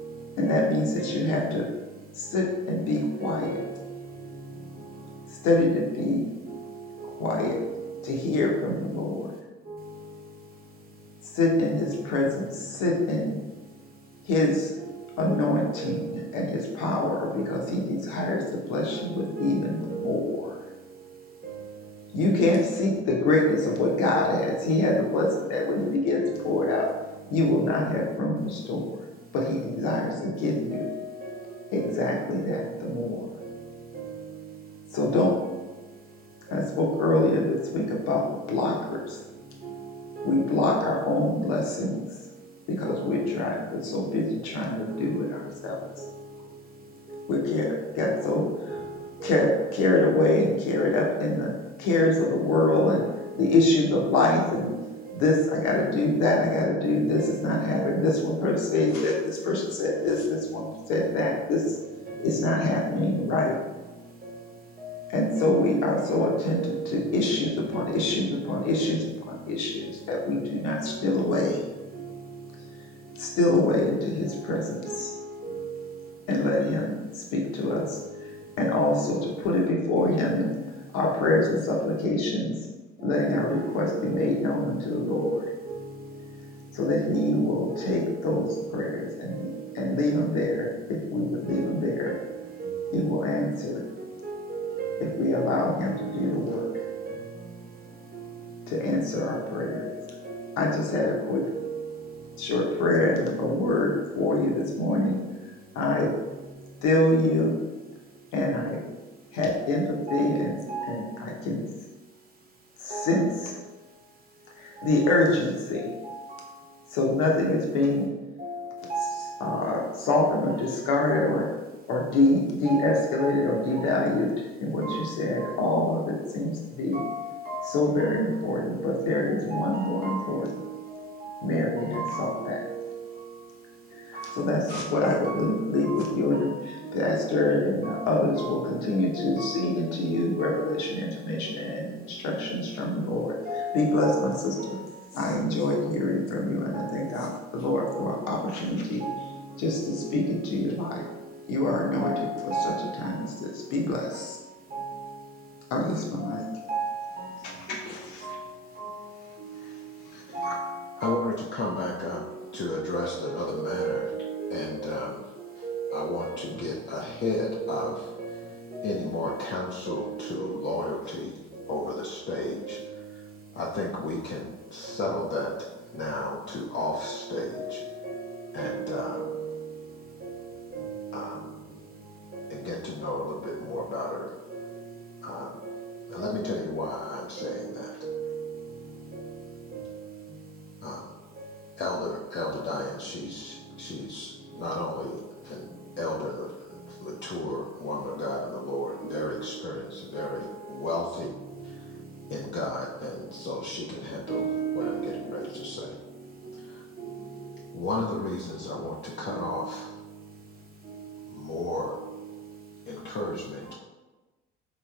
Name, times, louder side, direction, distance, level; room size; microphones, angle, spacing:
voice 1, 0.4-1.6 2.1-3.6 5.4-6.3 7.2-7.5 8.0-9.3 11.3-13.4 14.2-14.7 15.2-20.5 22.1-26.9 27.3-28.9 29.3-30.8 31.7-33.3 34.9-35.3 36.5-38.2 38.5-39.2 40.2-42.0 42.7-45.8 47.3-47.7 47.9-48.4 49.2-51.5 51.8-53.0 53.4-54.7 55.1-61.7 62.2-63.5 65.1-71.6 73.2-75.1 76.3-77.8 78.6-80.5 80.9-82.6 83.0-85.4 86.7-88.5 88.7-92.1 92.9-93.8 95.2-96.6 98.7-99.9 100.6-101.4 102.4-105.2 105.7-106.1 106.8-107.5 108.3-108.8 109.3-110.5 110.9-111.6 112.8-113.6 114.6-115.9 116.9-118.1 119.4-121.5 121.9-127.0 127.7-130.5 131.4-132.5 133.9-136.5 136.9-143.3 143.7-144.8 145.1-149.0 149.6-151.0 151.5-152.1 152.4-152.7 153.0-154.4 155.7-156.4 157.4-158.2 160.1-160.2, left 2 dB, 65° left, 0.9 m, -25 dB
voice 2, 2.6-4.0 7.5-7.6 15.3-15.4 15.7-16.0 19.4-19.5 19.9-20.1 21.4-21.6 23.1-23.3 23.6-24.4 26.2-26.5 30.2-30.3 30.7-31.4 31.8-31.9 32.3-32.5 33.4-33.6 33.9-34.2 35.4-35.6 36.5-36.6 39.6-39.7 40.2-40.4 40.7-40.9 42.8-43.0 48.7-48.9 49.2-49.4 52.8-53.1 53.4-53.5 54.5-54.7 56.7-56.8 57.2-57.4 57.7-57.9 59.9-60.2 62.1-62.4 64.2-64.4 64.8-65.1 65.4-65.7 66.0-66.2 66.5-66.8 67.7-68.1 68.5-68.9 70.8-71.1 74.9-75.1 75.4-75.7 77.7-77.9 83.5-83.6 84.0-84.2 85.1-85.3 87.2-87.3 88.2-88.5 89.3-89.4 91.4-91.8 92.1-92.3 92.6-92.9 94.2-95.1 95.9-97.3 99.1-99.3 99.7-100.5 100.9-101.1 101.5-101.7 103.2-103.4 104.9-105.0 110.1-110.3 110.7-111.0 112.9-113.2 118.4-119.2 119.4-119.6 120.5-120.7 122.7-122.8 123.2-123.4 123.7-123.9 124.8-125.0 125.4-125.5 126.9-128.2 128.8-130.4 131.8-132.9 134.1-134.3 134.7-134.9 135.2-135.4 135.8-136.0 136.3-136.5 136.8-137.0 137.8-138.0 138.4-139.6 140.4-140.5 143.5-144.2 144.6-144.8 146.7-146.9 147.9-148.0 149.0-149.2 150.0-150.4 152.0-153.2 154.1-154.3 154.7-154.9 156.7-157.4 158.2-158.4 158.8-158.9 160.3-160.7 161.0-161.2 161.6-161.8 163.0-164.9 165.6-166.6 167.5-167.8 168.2-168.5 168.7-169.0 169.3-169.4 169.9-170.5 172.6-172.8 174.8-175.0 177.0-178.3 178.6-179.4 180.2-180.4 180.7-181.1 182.3-182.5 183.4-183.6 184.5-184.8 185.6-186.4 186.7-186.9 187.4-187.6 188.0-188.3 189.1-189.3 189.7-189.9 192.4-192.5 199.0-199.2 204.3-205.5 209.3-209.4, right 4 dB, 25° right, 1.0 m, -35 dB
voice 3, 161.0-162.2 162.5-164.1 164.5-165.2 165.9-168.1 168.8-171.4 171.7-172.8 173.6-175.5 175.9-177.8 178.5-179.3 181.1-181.5 182.5-184.3 185.2-185.5 186.1-187.9 190.8-191.1 191.8-195.7 196.0-201.4 201.6-201.9 202.3-204.5 204.7-206.0 206.6-206.8 207.7-209.9 211.3-212.0 212.9-213.7, left 2 dB, 35° left, 0.6 m, -33 dB
3.9 x 3.8 x 2.3 m
figure-of-eight pair, 50°, 34 cm